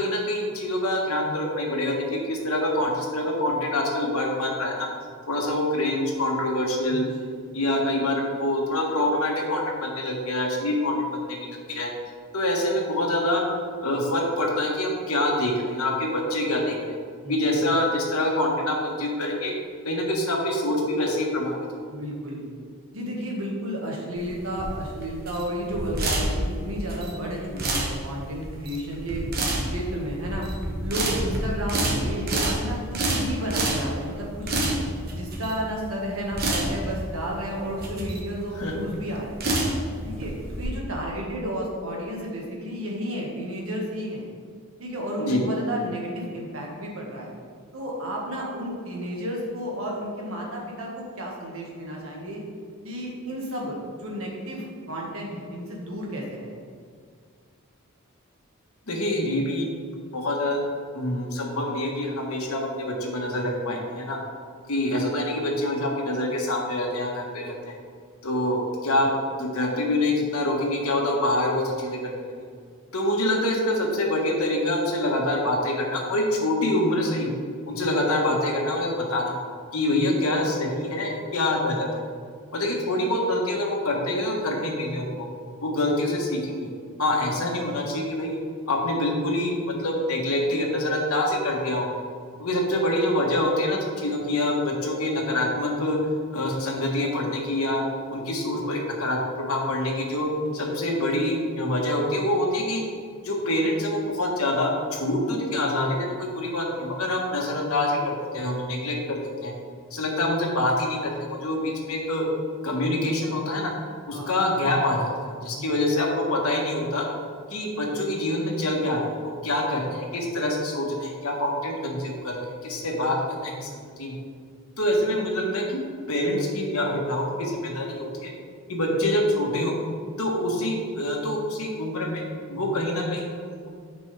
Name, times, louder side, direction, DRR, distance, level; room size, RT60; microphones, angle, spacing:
voice 1, 0.0-4.9 5.3-7.1 7.5-11.9 12.3-13.4 13.8-17.0 17.3-19.5 19.8-21.6 38.6-38.8 45.2-45.4 58.9-59.7 60.1-60.6 60.9-64.2 64.7-67.7 68.2-69.1 69.4-72.4 72.9-77.3 77.6-79.4 79.7-81.9 82.5-85.3 85.6-86.7 87.0-88.4 88.7-92.0 92.4-96.0 96.3-97.8 98.1-100.3 100.5-102.8 103.2-109.5 109.9-112.2 112.6-113.7 114.1-117.0 117.5-124.2 124.8-125.8 126.1-128.3 128.7-129.7 130.2-133.7, left 1 dB, 90° left, 0 dB, 1.4 m, -26 dB
voice 2, 6.9-7.3 17.2-17.4 21.9-22.5 22.9-29.3 29.6-30.5 30.8-34.8 35.1-39.4 40.0-44.3 44.8-47.3 47.7-52.4 52.8-56.6 100.4-100.8 114.1-114.3 115.5-115.7, equal, 75° right, -2 dB, 1.7 m, -32 dB
sound 1, 24.2-40.6, right 1 dB, 45° right, 1.1 m, -28 dB
9.8 x 5.3 x 3.4 m, 2.1 s
head